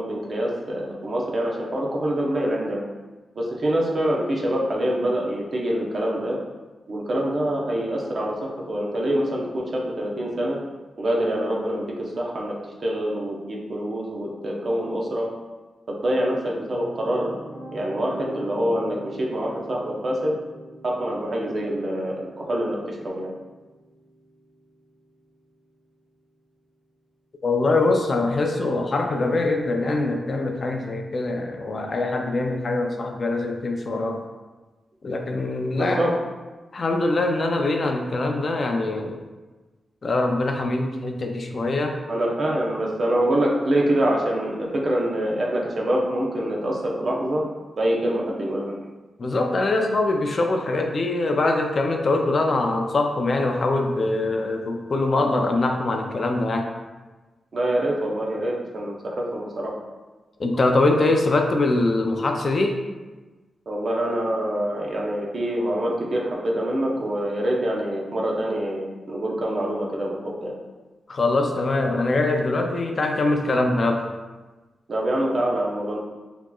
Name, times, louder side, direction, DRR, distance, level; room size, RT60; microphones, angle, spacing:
voice 1, 0.0-2.8 3.3-6.4 6.9-8.3 8.7-10.6 11.0-12.5 12.8-15.3 15.9-17.3 17.7-20.3 20.8-23.3 35.8-36.1 42.1-47.4 47.8-48.8 57.5-59.7 63.7-70.6 74.9-76.0, right 1 dB, 40° right, -2 dB, 0.7 m, -25 dB
sound 1, 16.6-25.5, right 1 dB, 5° left, 1.3 m, -43 dB
voice 2, 27.4-34.2 35.0-36.2 36.7-39.2 40.0-42.0 49.2-56.7 60.4-62.8 71.1-74.1, left 2 dB, 40° left, 3 dB, 0.4 m, -23 dB
6.0 x 2.9 x 2.3 m, 1.2 s
wide cardioid pair, 160°, 0 cm